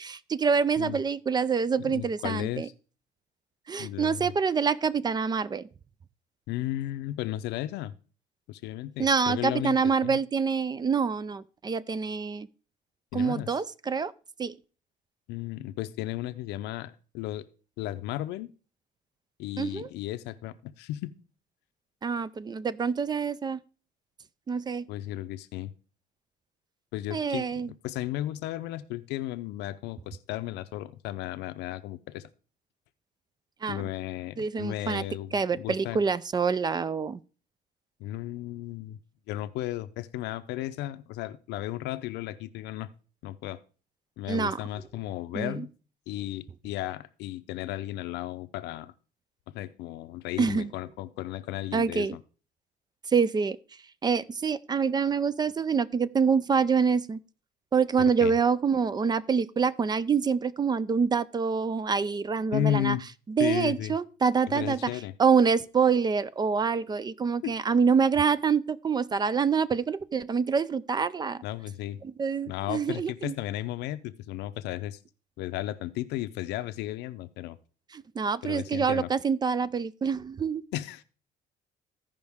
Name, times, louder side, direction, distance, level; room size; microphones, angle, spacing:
voice 1, 0.0-2.7 3.7-5.7 9.0-12.5 13.1-14.1 14.4-14.5 19.6-19.9 22.0-23.6 24.5-24.9 27.1-27.7 33.6-33.8 34.4-35.0 35.3-37.2 44.3-44.6 45.3-45.7 50.4-50.7 51.7-52.2 53.1-53.6 54.0-57.2 57.7-63.0 63.3-64.9 65.2-71.4 72.0-73.3 77.9-80.6, right 5 dB, 25° right, 0.4 m, -26 dB
voice 2, 1.8-2.7 3.8-4.3 6.5-7.9 8.5-9.8 10.0-10.2 13.1-13.5 15.3-17.4 17.8-18.5 19.4-21.1 24.9-25.7 26.9-32.2 33.7-36.0 38.0-39.0 39.3-42.9 43.2-43.6 44.2-45.7 46.1-48.9 49.5-52.2 58.0-58.3 62.5-63.0 63.4-64.0 64.5-65.1 67.4-67.6 71.4-72.0 72.5-75.0 75.4-77.6 78.4-79.1 80.7-81.0, left 14 dB, 90° left, 0.6 m, -34 dB
15.0 x 5.3 x 3.5 m
cardioid pair, 110°, 17 cm